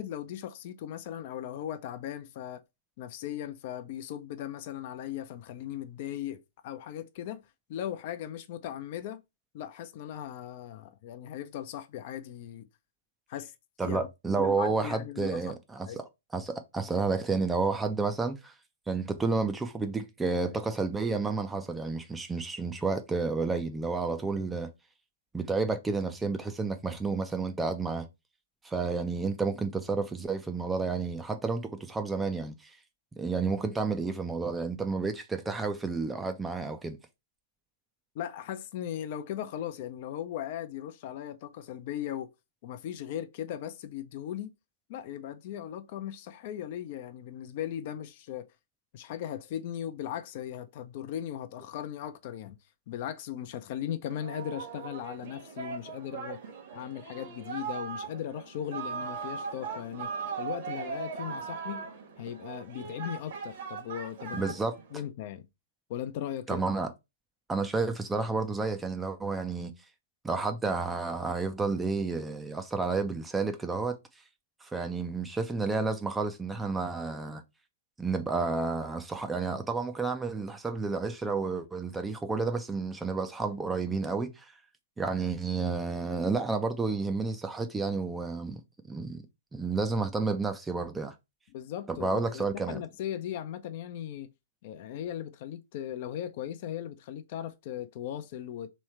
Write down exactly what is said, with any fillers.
لو دي شخصيته مثلا، او لو هو تعبان فنفسيا فبيصب ده مثلا عليا فمخليني متضايق او حاجات كده. لو حاجة مش متعمدة، لا حاسس ان انا ه... يعني هيفضل صاحبي عادي. حاسس طب يعني لا لو لو هو عندي حد، هنبقى صاحبي أس- عادي. أس- أسألها لك تاني، لو هو حد مثلا، يعني انت طول ما بتشوفه بيديك آه، طاقة سلبية مهما حصل، يعني مش مش مش مش وقت آه، قليل، لو على طول آه، بتعبك كده نفسيا، بتحس انك مخنوق مثلا وانت قاعد معاه، فيعني انت ممكن تتصرف ازاي في الموضوع ده؟ يعني حتى لو انتوا كنتوا صحاب زمان، يعني يعني ممكن تعمل ايه في الموضوع ده؟ يعني انت ما بقتش ترتاح قوي في القعد معاه او كده؟ لا حاسس اني لو كده خلاص، يعني لو هو قاعد يرش عليا طاقة سلبية و... ومفيش غير كده بس بيديهولي، لا يبقى دي علاقة مش صحية ليا. يعني بالنسبة لي ده مش مش حاجة هتفيدني، وبالعكس هي هت- هتضرني وهتأخرني أكتر يعني. بالعكس، ومش هتخليني كمان قادر أشتغل على نفسي، ومش قادر أعمل حاجات جديدة، ومش قادر أروح شغلي لأن ما فيهاش طاقة. يعني الوقت اللي هبقى قاعد فيه مع صاحبي هيبقى بيتعبني أكتر. طب و... طب أتبسط بالظبط. إمتى يعني؟ ولا أنت رأيك طب ما إيه؟ انا انا شايف الصراحه برضو زيك، يعني لو هو يعني لو حد ه- هيفضل ايه يأثر عليا بالسالب كده اهوت، فيعني مش شايف ان ليها لازمه خالص ان احنا ن- نبقى صح. يعني طبعا ممكن اعمل حساب للعشره والتاريخ وكل ده، بس مش هنبقى اصحاب قريبين قوي يعني. آه، لا انا برضو يهمني صحتي يعني، ولازم اهتم بنفسي برضو يعني. بالظبط. طب هقول لك سؤال الصحة كمان. النفسية دي عامة يعني هي اللي بتخليك ت... لو هي كويسة هي اللي بتخليك تعرف ت... تواصل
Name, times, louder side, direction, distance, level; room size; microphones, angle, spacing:
voice 1, 0.0-2.6 3.0-7.4 7.7-9.2 9.5-12.7 13.3-13.5 13.8-14.1 14.3-15.5 15.8-16.0 38.1-42.3 42.6-44.5 44.9-48.5 48.9-52.6 52.9-56.4 56.7-60.1 60.4-61.8 62.2-64.4 64.9-65.5 65.9-66.6 91.5-94.3 94.6-98.7, left 10 dB, 45° left, 0.5 m, -38 dB
voice 2, 13.8-16.0 16.3-18.5 18.9-24.7 25.3-28.1 28.6-32.7 33.2-37.0 64.3-64.7 66.5-66.9 67.5-69.7 70.2-74.0 74.6-77.4 78.0-84.5 85.0-88.6 88.9-89.2 89.5-91.1 92.0-92.8, right 4 dB, 10° right, 0.5 m, -31 dB
Singing, 54.1-65.1, right 6 dB, 50° right, 1.3 m, -39 dB
3.2 x 3.1 x 4.4 m
figure-of-eight pair, 115°, 0 cm